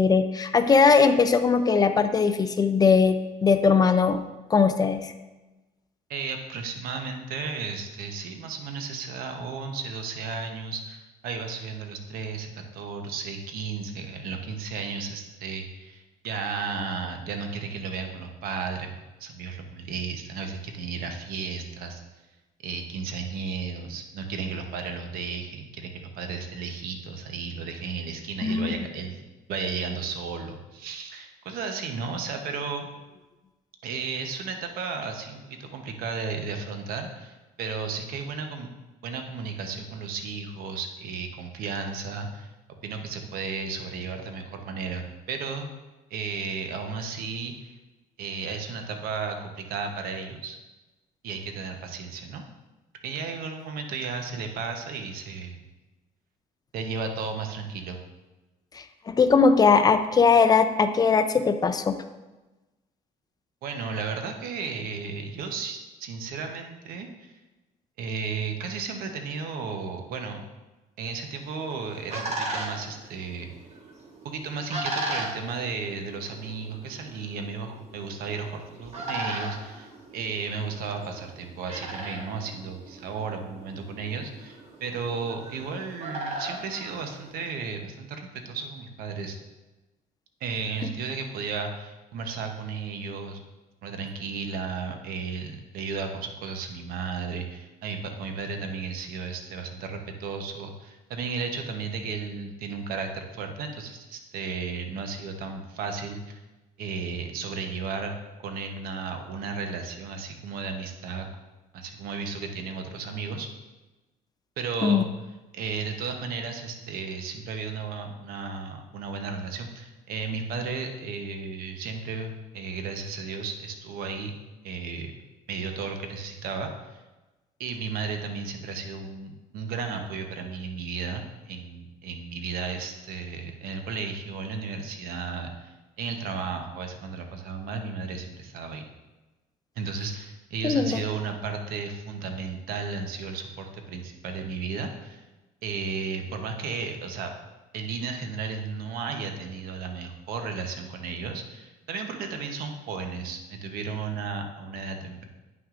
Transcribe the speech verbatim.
¿A qué edad empezó como que la parte difícil de, de tu hermano con ustedes? Eh, aproximadamente, este, sí, más o menos esa edad, once, doce años, ahí va subiendo a los trece, catorce, quince, en los quince años, este, ya, ya no quiere que lo vean con los padres, porque los amigos lo molestan, a veces quieren ir a fiestas, eh, quinceañeros, no quieren que los padres los dejen, quieren que los padres estén lejitos ahí, lo dejen en la esquina y él vaya, ca- él vaya llegando solo. Cosas así, ¿no? O sea, pero eh, es una etapa así un poquito complicada de, de afrontar, pero si es que hay buena, com- buena comunicación con los hijos, eh, confianza, opino que se puede sobrellevar de mejor manera. Pero eh, aún así eh, es una etapa complicada para ellos y hay que tener paciencia, ¿no? Porque ya en algún momento ya se le pasa y se, se lleva todo más tranquilo. ¿A ti como que a, a qué edad, a qué edad se te pasó? Bueno, la verdad que yo s- sinceramente Eh, casi siempre he tenido, bueno, en ese tiempo era un poquito más, este, un poquito más inquieto por el tema de, de los amigos que salía, me iba a ju- me gustaba ir a jugar fútbol con ellos, eh, me gustaba pasar tiempo así también, ¿no? Haciendo quizá ahora un momento con ellos, pero igual siempre he sido bastante, bastante respetuoso con mis padres, eh, en el sentido de que podía conversar con ellos de forma tranquila, eh, le ayudaba con sus cosas a mi madre, a mi, pa- con mi padre también he sido este, bastante respetuoso. También el hecho también de que él tiene un carácter fuerte, entonces este, no ha sido tan fácil eh, sobrellevar con él una, una relación así como de amistad, así como he visto que tienen otros amigos. Mm. Pero eh, de todas maneras, este, siempre ha habido una, bua- una, una buena relación. Eh, mis padres eh, siempre, eh, gracias a Dios, estuvo ahí, eh, me dio todo lo que necesitaba. Y mi madre también siempre ha sido un, un gran apoyo para mí en mi vida, en, en mi vida este, en el colegio, en la universidad, en el trabajo. A veces cuando la pasaba mal, mi madre siempre estaba ahí. Entonces, Qué ellos han lindo. sido una parte fundamental, han sido el soporte principal de mi vida, eh, por más que, o sea, en líneas generales no haya tenido la mejor relación con ellos, también porque también son jóvenes, me tuvieron a, a una edad temprana.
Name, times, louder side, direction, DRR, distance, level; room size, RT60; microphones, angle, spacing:
voice 1, 0.0-4.2 4.5-5.1 28.4-28.7 58.8-62.0 114.8-115.0 140.6-141.0, left 5 dB, 25° left, 9 dB, 0.4 m, -20 dB
voice 2, 6.1-18.9 19.2-22.0 22.6-29.2 29.5-32.9 33.8-38.7 39.0-42.5 42.8-45.8 46.1-47.8 48.2-50.6 51.2-52.4 53.0-55.6 56.7-58.0 63.6-67.3 68.0-70.4 71.0-73.5 74.2-89.4 90.4-93.4 93.8-106.4 106.8-108.1 108.4-111.3 111.7-113.5 114.6-115.1 115.5-124.3 124.6-125.1 125.5-127.0 127.6-138.8 139.8-145.2 145.6-147.3 147.7-155.3, right 5 dB, 75° right, 5 dB, 0.8 m, -34 dB
sound 1, 71.4-87.7, right 2 dB, 45° right, 1.4 m, -38 dB
9.2 x 5.9 x 2.5 m, 1.1 s
cardioid pair, 120°, 15 cm